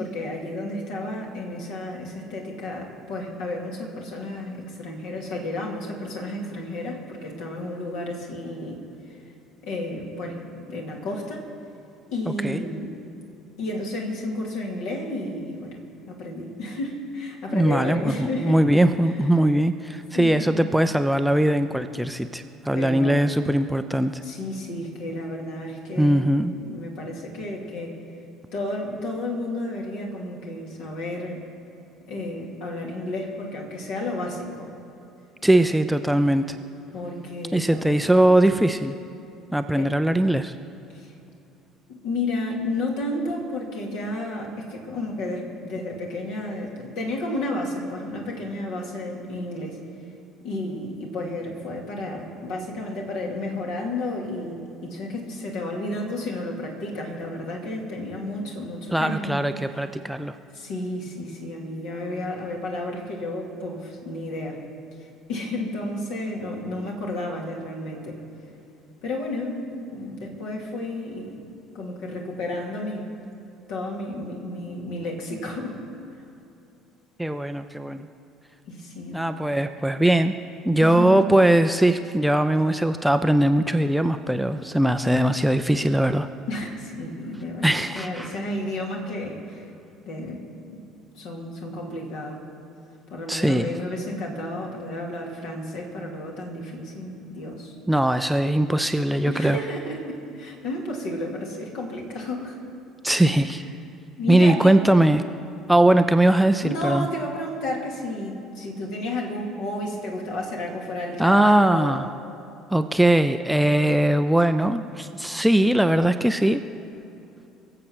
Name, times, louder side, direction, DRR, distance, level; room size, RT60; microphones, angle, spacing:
voice 1, 0.0-9.2 9.6-11.5 12.1-13.0 13.6-18.6 20.1-20.7 22.7-23.3 24.2-26.3 26.6-28.0 28.5-31.4 32.1-34.7 36.9-37.9 39.8-39.9 40.9-41.1 41.9-49.8 50.4-59.4 59.7-59.9 60.5-64.6 65.0-68.2 69.0-71.4 71.7-73.3 73.7-75.8 78.7-79.2 80.8-81.3 86.5-89.6 90.0-90.4 90.7-90.8 91.1-92.4 93.1-97.8 99.3-102.6 103.1-103.7 104.2-104.7 106.6-112.0, left 1 dB, 60° left, 0 dB, 2.5 m, -32 dB
voice 2, 17.5-24.2 26.0-26.5 35.4-36.6 37.5-38.9 39.5-40.5 58.9-60.4 77.2-78.1 79.1-80.3 80.6-86.3 87.6-88.4 93.3-93.7 97.9-99.6 103.0-103.6 104.3-105.2 105.7-107.1 111.2-112.1 112.7-116.6, right 1 dB, 5° right, 8 dB, 0.5 m, -20 dB
22.5 x 7.8 x 6.3 m, 2.8 s
figure-of-eight pair, 55°, 0 cm